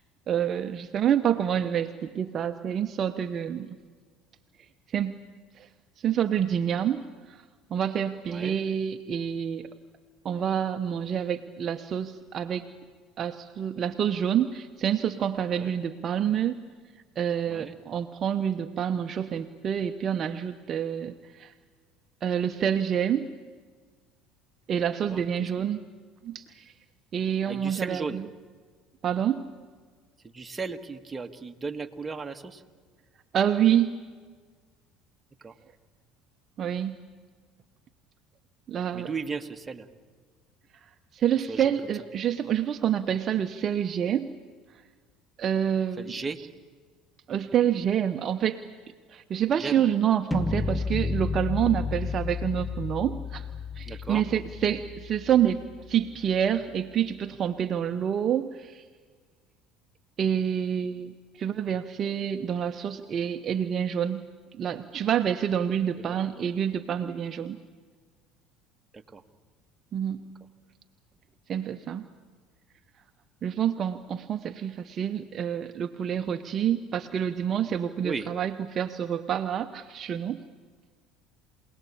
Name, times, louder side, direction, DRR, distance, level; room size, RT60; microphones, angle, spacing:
voice 1, 0.3-3.8 4.9-5.2 5.6-5.7 6.0-7.4 7.7-9.7 10.2-12.7 13.2-16.7 17.2-21.5 22.2-23.3 24.7-25.8 26.2-26.7 27.1-28.2 29.0-29.5 33.3-34.0 36.6-37.1 38.7-39.1 40.7-40.9 41.1-44.3 44.7-44.8 45.4-46.1 47.3-48.6 49.1-53.5 53.7-58.9 60.2-64.3 64.5-67.6 69.9-70.3 71.5-72.1 73.4-80.4, right 9 dB, 45° right, 8 dB, 0.9 m, -27 dB
voice 2, 27.4-28.2 30.2-32.6 35.4-35.5 38.9-39.9 41.5-41.7 46.0-46.4 49.6-49.8 53.9-54.2 68.9-69.2 78.0-78.3, right 4 dB, 20° right, 5 dB, 1.7 m, -35 dB
sound 1, 50.3-56.3, left 4 dB, 10° left, 1.1 m, -32 dB
28.5 x 18.5 x 8.6 m, 1.6 s
hypercardioid pair, 80°, 0 cm